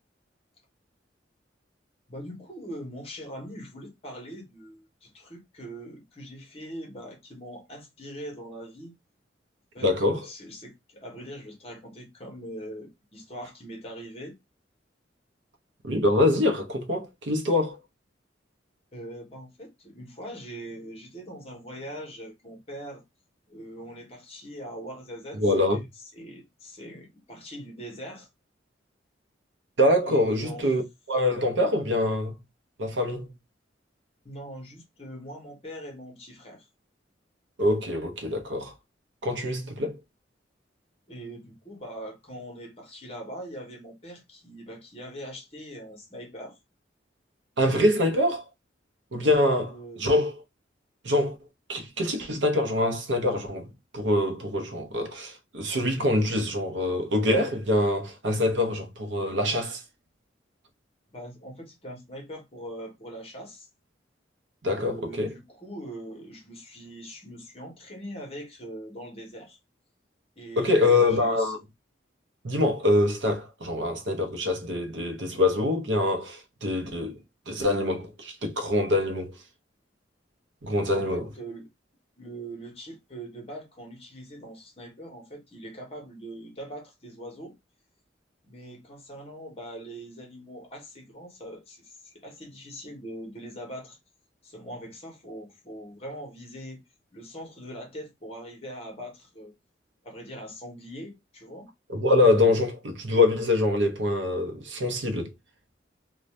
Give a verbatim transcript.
Bah, du coup, heu, mon cher ami, je voulais te parler de de trucs, heu, que j'ai fait, bah, qui m'ont inspiré dans la vie. En fait, D'accord. c'est c'est qu'à vrai dire, je vais te raconter comme, heu, l'histoire qui m'est arrivée. Oui, ben vas-y, raconte-moi. Quelle histoire? Heu, bah, en fait, une fois, j'ai j'étais dans un voyage avec mon père, heu, on est parti à Ouarzazate, Voilà. c'est c'est c'est une partie du désert D'accord. et en Juste euh, f toi, ton père ou bien la famille? non, juste, heu, moi, mon père et mon petit frère. Ok, ok, d'accord. Continue, s'il te plaît. Et du coup, bah, quand on est parti là-bas, il y avait mon père qui, bah, qui avait acheté un sniper. Un vrai sniper? Ou bien, Euh, genre, genre, qui- quel type de sniper? Genre un sniper, genre, pour, euh, pour genre, euh, celui qu'on utilise, genre, euh, aux guerres, ou bien un sniper, genre, pour euh, la chasse? bah, en fait, c'était un sniper pour, euh, pour la chasse. D'accord, ok. Euh, du coup, euh, je me suis, je me suis entraîné avec euh, dans le désert. Ok, Et euh, j'ai ben, réussi. dis-moi, euh, c'est un, genre, un sniper de chasse des, des, des oiseaux, ou bien des, des, des animaux, des grands animaux, grands Bah, en fait, animaux. euh, le, le type de balle qu'on utilisait dans ce sniper, en fait, il est capable de d'abattre des oiseaux. Mais concernant bah, les animaux assez grands, ça, c'est c'est assez difficile de, de les abattre. Seulement avec ça, faut, faut vraiment viser le centre de la tête pour arriver à abattre, euh, à vrai dire, un sanglier, tu vois. Voilà, dans genre, tu dois viser genre les points euh, sensibles.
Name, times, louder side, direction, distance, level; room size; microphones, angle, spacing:
voice 1, 2.1-9.0 9.7-14.4 18.9-23.0 23.5-25.8 26.1-28.3 30.0-30.7 34.2-36.7 41.1-46.6 49.4-50.1 61.1-63.7 64.6-69.6 70.4-71.5 80.9-81.7 82.2-87.5 88.4-94.0 94.4-96.8 97.1-99.5 100.0-101.7, right 1 dB, 35° left, 1.1 m, -42 dB
voice 2, 9.8-10.3 15.8-17.8 25.3-25.8 29.8-30.8 31.1-32.3 32.8-33.3 37.6-38.7 39.2-40.0 47.6-48.4 49.1-49.7 50.0-50.3 51.0-51.4 51.7-53.7 53.9-59.8 64.6-65.3 70.6-71.6 72.4-77.1 77.5-79.4 80.6-81.3 101.9-105.3, left 2 dB, 70° right, 0.7 m, -24 dB
2.6 x 2.3 x 3.1 m
head